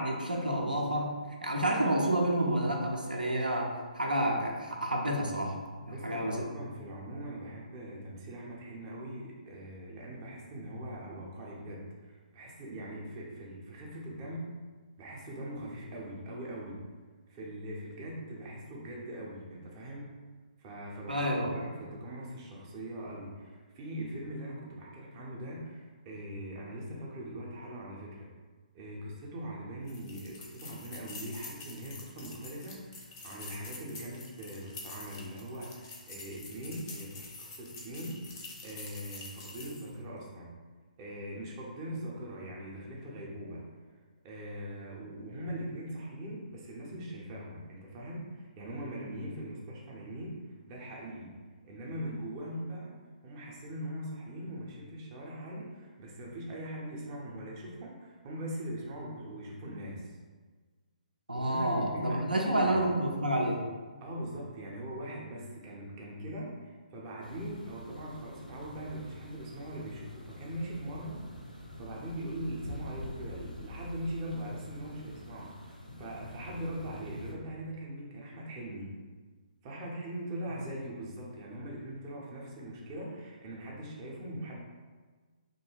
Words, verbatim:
بشكل او باخر. يعني مش عارف المقصوده بينهم ولا لا، بس يعني هي حاجه ح- حبيتها الصراحه، يا يعني اسطى حاجه انا لمستني. اصلا في العموم انا بحب تمثيل احمد حلمي قوي، آه، لان بحس ان هو واقعي بجد. بحس يعني في في ال- في خفه الدم بحسه دمه خفيف قوي قوي قوي. في ال- في الجد بحسه بجد قوي، انت فاهم. ف- فبحسه ايوه. فعلا بيتقمص الشخصيه قوي. في الفيلم اللي انا كنت بحكي لك عنه ده، آه، انا لسه فاكره دلوقتي حالا على فكره. آه، قصته عجباني قصته عجباني قوي. ليه؟ حاسس ان هي قصه مختلفه عن الحاجات اللي كانت آه، بتتعمل. اللي هو آه، اتنين، هي بتحكي قصة اتنين آه، فاقدين الذاكرة أصلا. آه، مش فاقدين الذاكرة، يعني داخلين في غيبوبة. آه، وهما الاتنين صاحيين بس الناس مش شايفاهم، انت فاهم. يعني هما مرميين في المستشفى نايمين، ده الحقيقي. انما من جواهم بقى هما حاسين ان هما صاحيين وماشيين في الشوارع عادي، بس مفيش اي حد يسمعهم ولا يشوفهم. هما بس اللي بيسمعوا ويشوفوا الناس. وهما اه، الاتنين طب ده شبه اللي انا كنت بتفرج عليه. اه بالظبط. يعني هو واحد بس كان كان كده. فبعدين هو طبعا خلاص اتعود بقى ان مفيش حد بيسمعه ولا بيشوفه، فكان ماشي في مره. فبعدين بيقول اللي سامعه عليكم كده لحد ماشي جنبه على اساس ان هو مش هيسمعه. ف- فحد رد عليه، اللي رد عليه ده كان مين؟ كان احمد حلمي. فاحمد حلمي طلع زيه بالظبط. يعني هما الاتنين طلعوا في نفس المشكله، ان محدش شايفهم ومحدش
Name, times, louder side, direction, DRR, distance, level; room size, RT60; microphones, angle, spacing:
voice 1, 0.0-6.4 21.1-21.6 61.3-63.6, right 1 dB, 85° right, -1 dB, 0.5 m, -30 dB
voice 2, 5.9-14.5 15.0-16.9 17.3-20.1 20.6-21.2 21.5-28.3 28.7-40.6 41.0-43.7 44.2-53.0 53.2-60.2 61.3-62.9 64.0-71.3 71.8-79.0 79.6-84.6, right 1 dB, 25° right, -3 dB, 0.5 m, -41 dB
sound 1, 29.9-40.0, left 3 dB, 25° left, 0.5 m, -47 dB
sound 2, 67.2-77.3, left 1 dB, 85° left, 0.6 m, -46 dB
2.7 x 2.2 x 3.2 m, 1.4 s
figure-of-eight pair, 130°, 5 cm